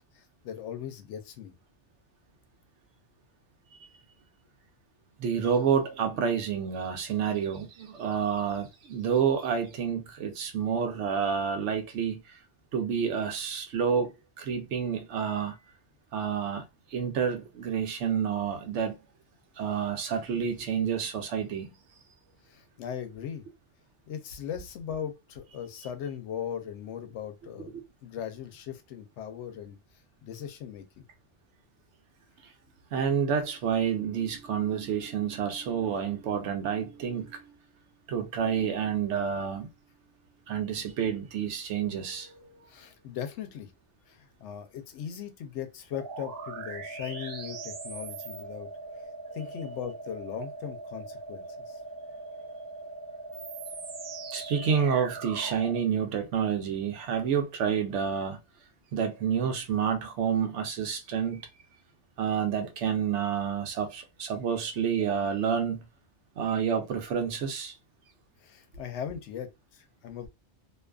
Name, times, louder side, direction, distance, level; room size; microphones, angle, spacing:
voice 1, 0.1-1.5 22.5-23.5 24.1-27.7 28.0-29.8 30.2-31.0 42.7-43.7 44.1-48.7 49.3-51.8 68.4-70.3, left 9 dB, 85° left, 0.9 m, -39 dB
voice 2, 5.2-12.4 12.7-15.6 16.1-16.6 16.9-19.0 19.6-21.7 32.9-37.5 38.1-39.7 40.5-42.7 49.3-49.4 54.3-58.4 58.9-61.5 62.2-65.8 66.4-67.7, right 7 dB, 90° right, 0.9 m, -29 dB
sound 1, 45.9-55.8, right 3 dB, 65° right, 0.7 m, -40 dB
2.5 x 2.3 x 2.3 m
omnidirectional pair, 1.2 m